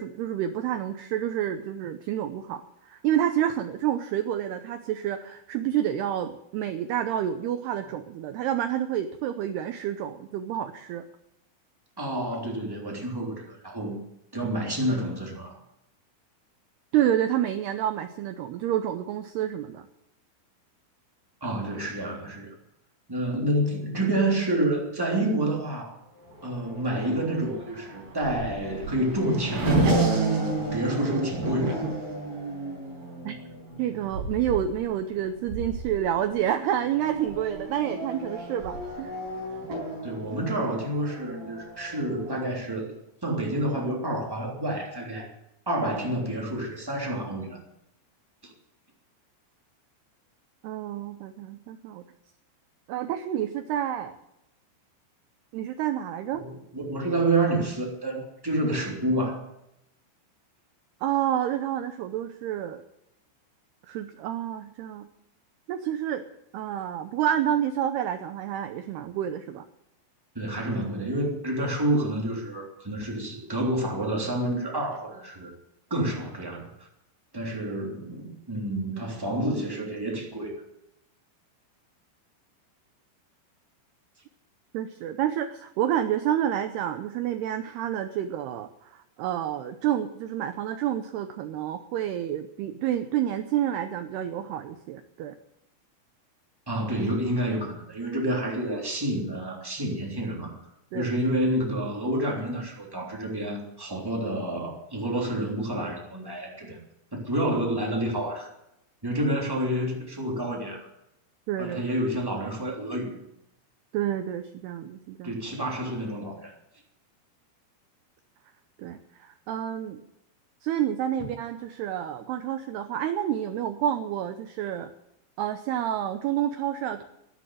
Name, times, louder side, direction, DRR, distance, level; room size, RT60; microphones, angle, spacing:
voice 1, 0.0-11.0 16.9-19.9 33.2-33.4 33.8-39.1 50.6-52.0 52.9-54.2 55.5-56.4 61.0-62.8 63.9-65.1 65.7-66.3 66.5-69.6 84.7-95.4 100.9-101.1 111.5-111.8 113.9-115.4 118.8-120.0 120.6-124.9 125.4-127.1, right 11 dB, 90° right, 9 dB, 2.3 m, -29 dB
voice 2, 12.0-14.0 14.3-15.6 21.4-22.5 23.1-26.0 26.4-30.1 30.6-31.8 40.0-42.9 43.2-45.3 45.7-47.6 48.4-48.5 56.3-59.4 70.3-75.5 75.9-76.7 77.3-80.6 96.7-100.6 100.9-106.8 107.1-108.5 109.0-110.9 111.6-113.2 115.2-116.5, right 1 dB, 5° right, -1 dB, 2.0 m, -29 dB
Race car auto racing / Accelerating revving vroom, 26.2-42.4, right 2 dB, 50° right, 6.1 m, -32 dB
13.5 x 11.0 x 9.1 m, 0.83 s
omnidirectional pair, 5.7 m